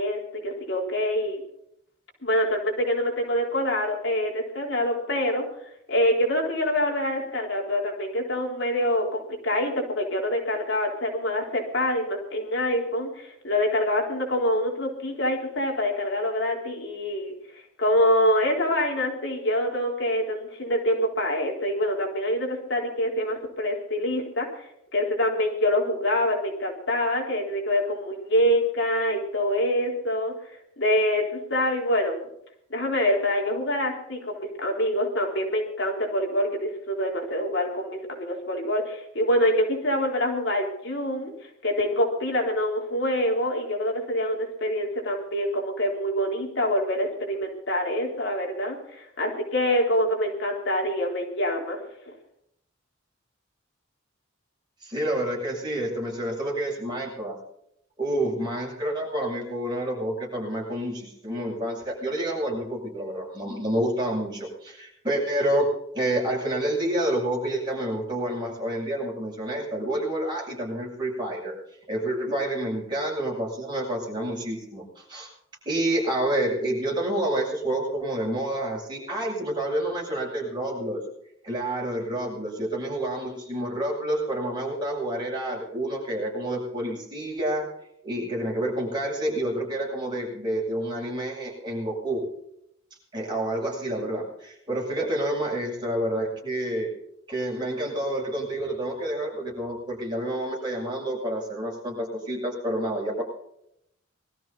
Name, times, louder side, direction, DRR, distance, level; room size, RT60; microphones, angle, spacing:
voice 1, 0.0-1.4 2.2-5.4 5.9-17.3 17.8-32.2 32.7-51.8 52.0-52.1 72.2-72.3, left 1 dB, 60° left, 0 dB, 3.8 m, -25 dB
voice 2, 54.8-57.4 58.0-65.7 65.9-71.5 71.9-75.3 75.6-81.0 81.4-87.7 88.0-92.2 93.1-96.9 97.3-103.2, right 1 dB, 20° right, -3 dB, 7.7 m, -28 dB
22.5 x 13.5 x 4.2 m, 0.75 s
head